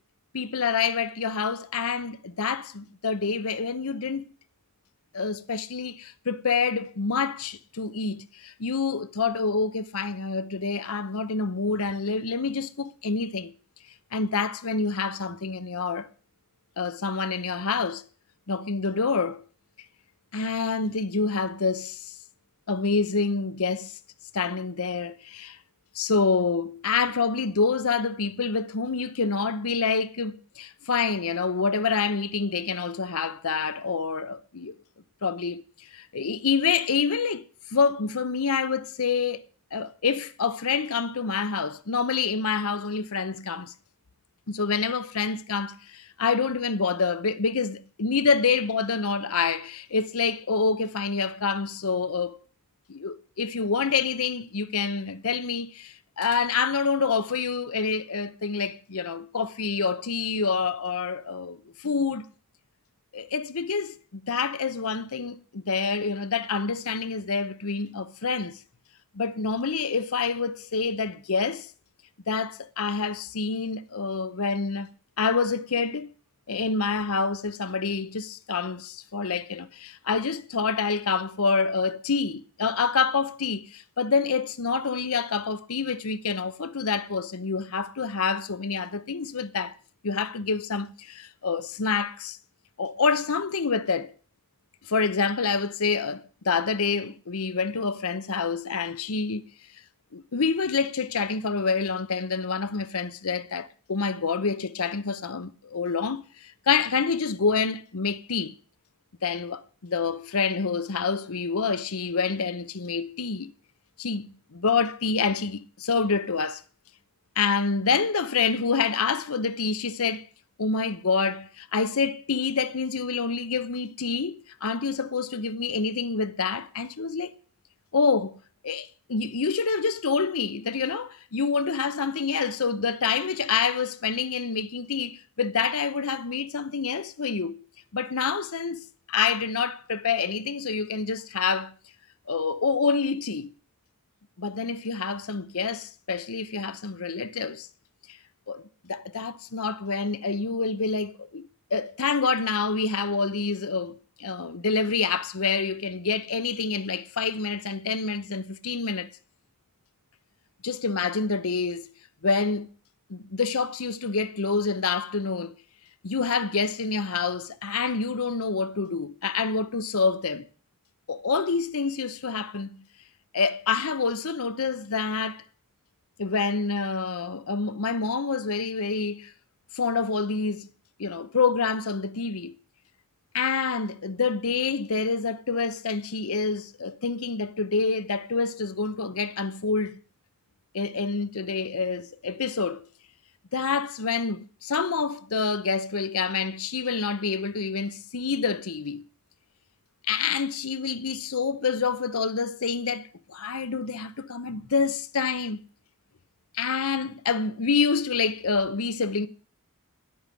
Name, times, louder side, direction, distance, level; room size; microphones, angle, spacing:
voice 1, 0.3-4.3 5.1-13.5 14.1-16.1 16.8-18.0 18.5-19.4 20.3-22.1 22.7-24.0 24.3-25.6 25.9-34.7 35.2-37.4 37.7-39.4 39.7-43.7 44.5-52.4 52.9-62.2 63.1-68.6 69.1-71.7 72.3-74.9 75.2-76.1 76.5-89.7 90.0-92.4 92.8-94.1 94.9-99.4 100.1-108.5 109.2-113.5 114.0-116.6 117.4-120.3 120.6-127.3 127.9-128.4 128.6-137.6 137.9-141.7 142.3-143.5 144.4-147.7 148.1-148.2 148.5-159.1 160.6-161.8 162.2-162.7 163.1-165.5 166.0-170.5 171.1-172.7 173.3-175.4 176.2-179.3 179.7-180.7 181.0-182.5 183.3-190.0 190.7-192.8 193.5-199.0 200.1-205.6 206.5-209.3, left 5 dB, 75° left, 0.8 m, -27 dB
11.0 x 8.7 x 9.0 m
head